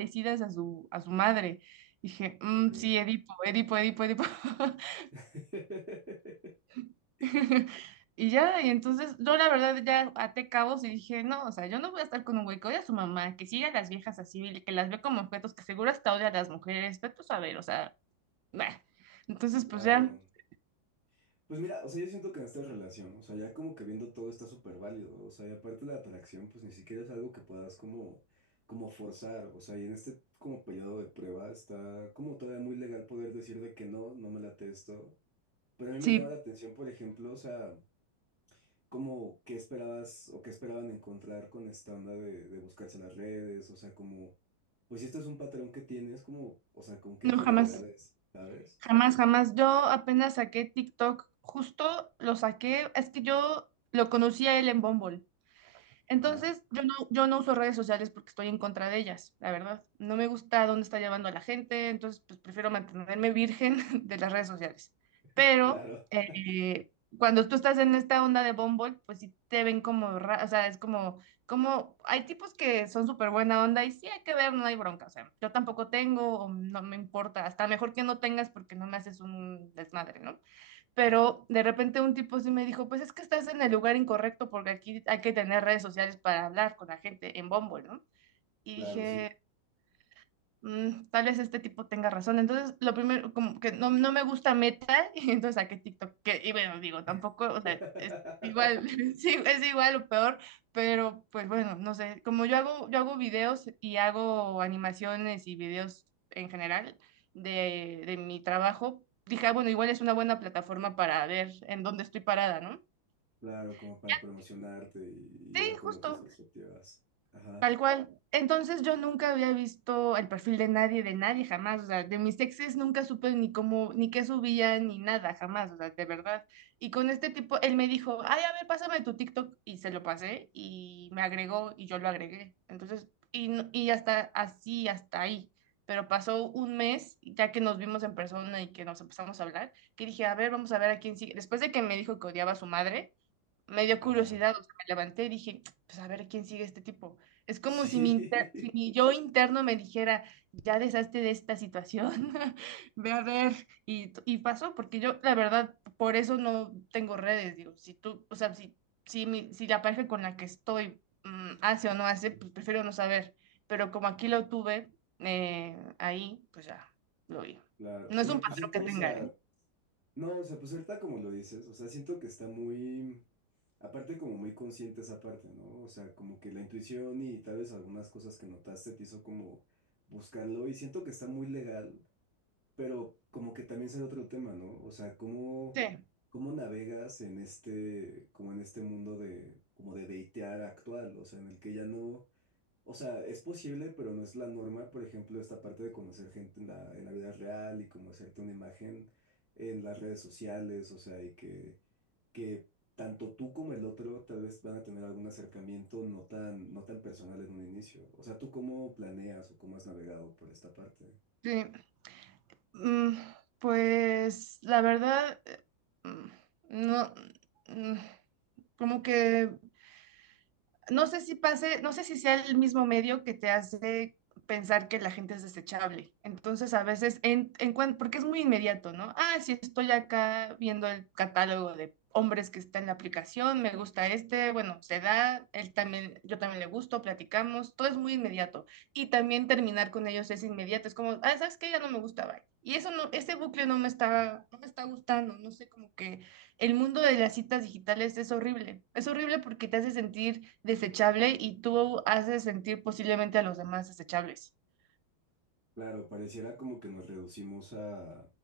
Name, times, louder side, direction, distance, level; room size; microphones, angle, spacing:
voice 1, 0.0-5.1 6.8-6.9 7.2-17.9 18.5-18.8 19.1-20.2 36.0-36.3 47.2-47.8 48.8-51.2 51.5-53.6 53.9-55.2 56.1-62.2 62.4-64.7 65.4-65.8 66.1-66.8 67.1-71.2 71.5-88.0 88.7-89.3 90.6-97.8 98.0-98.1 98.4-105.9 106.4-106.9 107.4-109.0 109.3-112.8 114.1-114.2 115.5-116.3 117.6-133.1 133.3-135.5 135.9-139.7 140.0-143.1 143.7-145.6 145.9-147.1 147.5-150.3 150.6-155.7 156.0-158.7 159.1-161.0 161.2-163.3 163.7-164.9 165.2-166.8 167.3-167.6 168.1-168.4 168.7-169.3 185.8-186.0 211.4-212.3 212.7-215.6 216.0-216.4 216.7-217.3 217.7-218.2 218.8-219.6 219.9-220.0 220.9-224.1 224.5-231.9 232.1-242.4 242.6-254.4, right 14 dB, 80° right, 1.3 m, -31 dB
voice 2, 5.1-6.5 7.2-7.3 19.7-20.2 21.5-28.2 28.7-35.1 35.8-37.8 38.5-38.6 38.9-44.3 44.9-47.9 48.3-48.7 56.2-56.4 65.7-66.0 66.5-66.6 88.8-89.2 97.1-97.2 97.6-98.7 113.4-116.9 117.3-117.6 144.0-144.4 147.7-148.6 167.8-169.3 170.2-173.2 173.8-179.6 180.1-182.0 182.8-185.8 186.3-192.2 192.9-199.0 199.6-201.7 202.3-202.6 203.0-211.2 255.8-258.3, right 1 dB, 5° right, 2.1 m, -42 dB
8.0 x 3.6 x 3.4 m
omnidirectional pair, 2.2 m